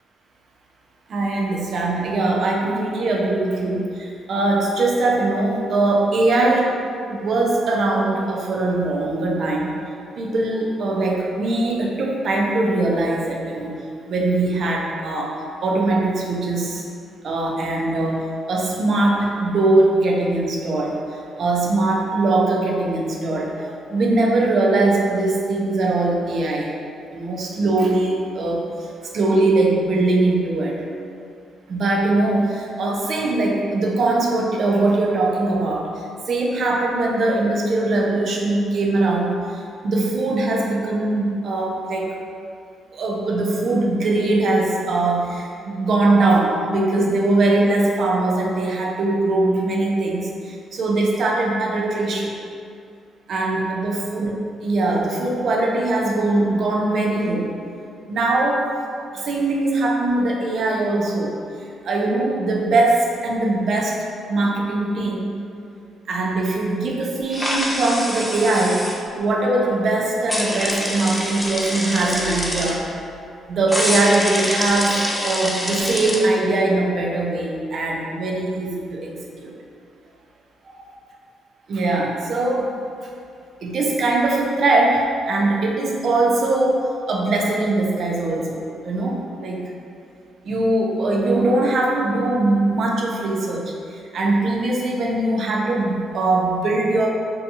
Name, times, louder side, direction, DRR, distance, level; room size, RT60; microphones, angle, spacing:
voice 1, 1.1-6.7 7.1-9.7 10.2-15.3 15.6-16.8 17.2-26.7 27.1-30.8 31.7-42.2 42.9-52.3 53.3-54.3 54.6-57.5 58.1-58.6 59.1-61.3 61.8-65.4 66.1-72.8 73.5-79.1 79.4-79.5 80.7-80.8 81.7-82.7 83.0-83.1 83.6-89.6 90.4-97.1, right 2 dB, 60° right, -2 dB, 0.4 m, -21 dB
sound 1, 67.3-69.0 70.3-72.8 73.7-76.2, left 1 dB, 10° left, 0.3 m, -25 dB
2.7 x 2.3 x 2.6 m, 2.4 s
cardioid pair, 90°, 0 cm